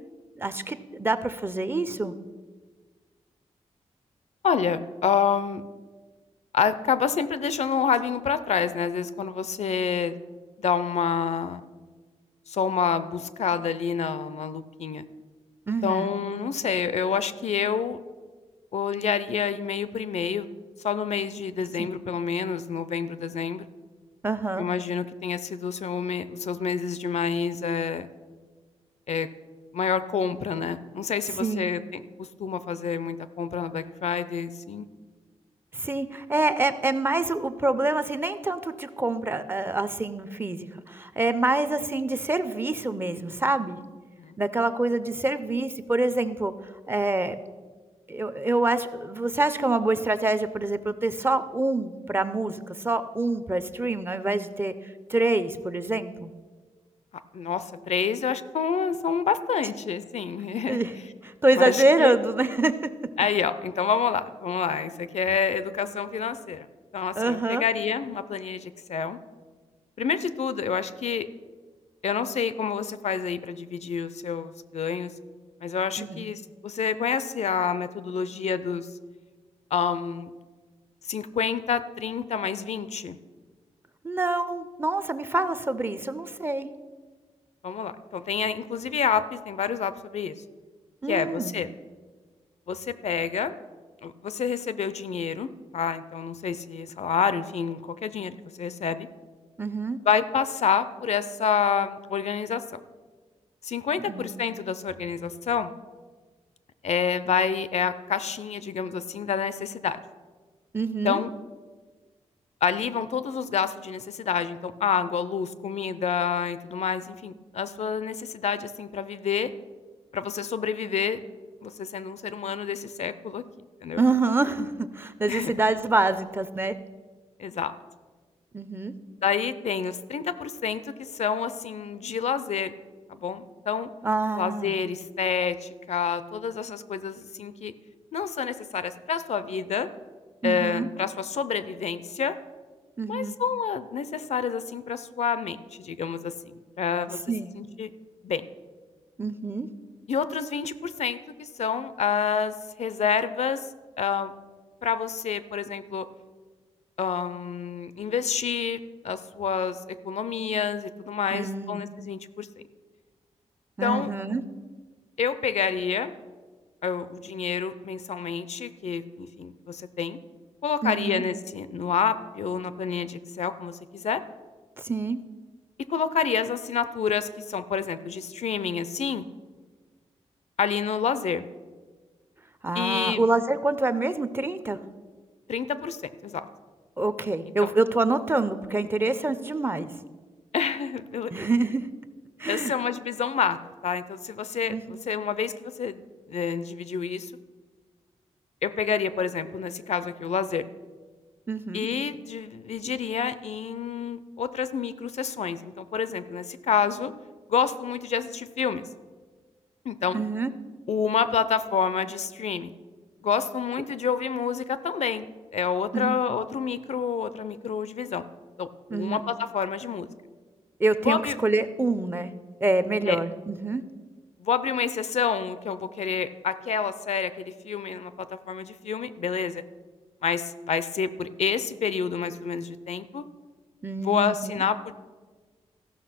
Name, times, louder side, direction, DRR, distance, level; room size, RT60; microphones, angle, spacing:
voice 1, 0.4-2.1 15.7-16.1 21.8-21.9 24.2-24.7 31.4-31.7 35.7-43.8 44.4-46.5 46.9-47.4 48.1-54.7 55.1-56.3 60.7-60.9 61.2-62.7 67.2-67.6 76.0-76.3 84.0-86.7 91.0-91.6 99.6-100.0 104.1-104.3 110.7-111.2 124.0-126.7 128.5-128.9 134.0-134.7 140.4-140.9 143.0-143.4 147.3-147.5 149.2-149.7 161.3-161.8 163.8-164.4 170.8-171.2 174.8-175.2 182.6-184.8 187.0-189.9 191.3-191.9 192.4-192.7 194.7-194.8 201.5-201.9 210.1-210.5 215.9-216.2 218.9-219.2 220.8-222.3 222.6-223.8 233.8-234.6, right 2 dB, 20° right, 12 dB, 0.5 m, -26 dB
voice 2, 4.4-5.6 6.5-10.1 10.6-11.6 12.5-15.1 15.8-18.0 18.7-20.5 20.8-23.6 24.6-28.1 29.1-29.3 29.7-31.8 32.2-34.9 44.2-44.4 57.3-60.8 61.5-62.2 63.2-66.7 66.9-69.2 70.0-71.3 72.0-75.1 75.6-78.9 79.7-80.3 81.1-83.2 87.6-90.3 91.1-91.7 92.7-93.6 94.0-99.1 100.1-102.8 103.6-105.7 106.8-110.0 111.0-111.3 112.6-119.5 120.1-121.2 121.6-123.4 123.8-124.0 125.3-125.6 127.4-127.7 129.2-132.7 133.1-133.9 134.4-137.7 138.1-139.9 140.4-142.4 143.1-147.2 147.5-147.9 148.2-148.4 150.1-153.6 154.0-154.3 154.8-156.1 157.0-158.8 159.0-159.8 160.0-162.5 163.8-164.1 165.2-166.1 166.8-170.2 170.6-174.2 175.9-179.2 180.6-181.4 182.7-183.2 185.5-186.5 187.6-187.7 190.5-191.3 192.5-196.0 196.3-197.3 198.6-200.6 201.7-207.1 207.5-208.8 209.9-210.2 210.9-212.7 213.2-215.3 215.5-218.2 218.6-220.1 221.0-221.4 223.1-223.2 224.4-229.6 230.2-233.2 234.0-234.9, left 7 dB, 70° left, 14 dB, 0.5 m, -28 dB
14.5 x 6.0 x 5.8 m, 1.4 s
wide cardioid pair, 135°, 12 cm